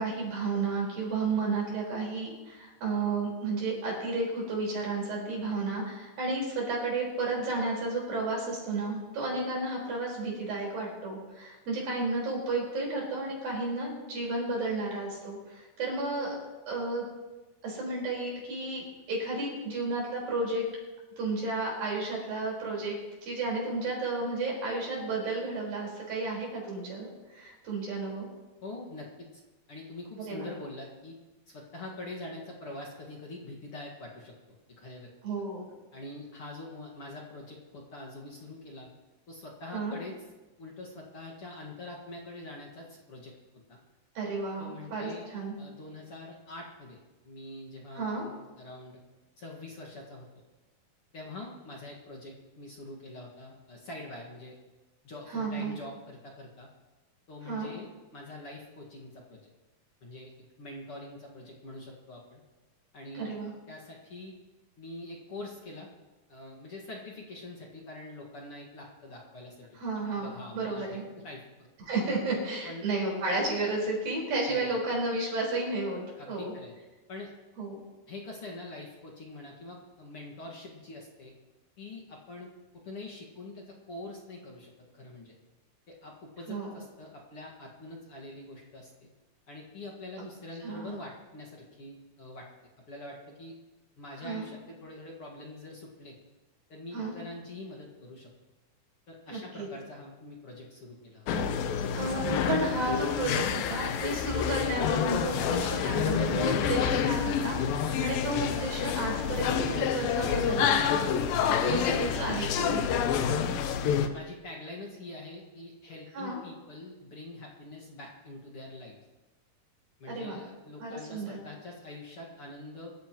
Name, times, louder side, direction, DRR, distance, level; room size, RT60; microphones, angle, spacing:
voice 1, 0.0-16.4 16.7-17.0 17.6-20.6 21.2-28.3 30.3-30.5 35.2-35.6 39.7-40.0 44.2-45.5 47.9-48.3 55.3-55.8 57.5-57.7 63.1-63.5 69.8-71.0 71.9-76.0 76.3-76.5 77.6-77.8 86.5-86.7 90.6-91.0 94.2-94.4 96.9-97.1 99.3-99.7 101.9-111.1 111.6-112.8 116.1-116.4 120.1-120.4 120.8-121.4, right 3 dB, 75° right, -2 dB, 6.5 m, -32 dB
voice 2, 28.6-29.4 29.7-31.1 31.5-34.3 34.8-35.1 35.9-38.9 39.3-40.2 40.6-43.3 43.7-43.8 44.6-45.3 45.6-47.0 47.2-49.0 49.4-50.3 51.1-54.6 55.0-56.7 57.3-59.5 60.0-60.3 60.6-62.4 62.9-63.3 63.7-64.3 64.8-65.9 66.3-69.7 70.1-71.7 72.7-72.9 74.5-74.8 76.2-76.7 77.1-77.3 78.1-81.3 81.8-85.3 85.9-89.1 89.5-92.5 92.9-93.6 94.0-96.1 96.7-98.3 99.1-101.3 114.1-119.0 120.0-122.9, left 2 dB, 45° left, -2 dB, 2.4 m, -44 dB
sound 1, 101.3-114.1, left 7 dB, 80° left, 2.6 m, -28 dB
25.0 x 14.0 x 3.1 m, 1.2 s
omnidirectional pair, 4.2 m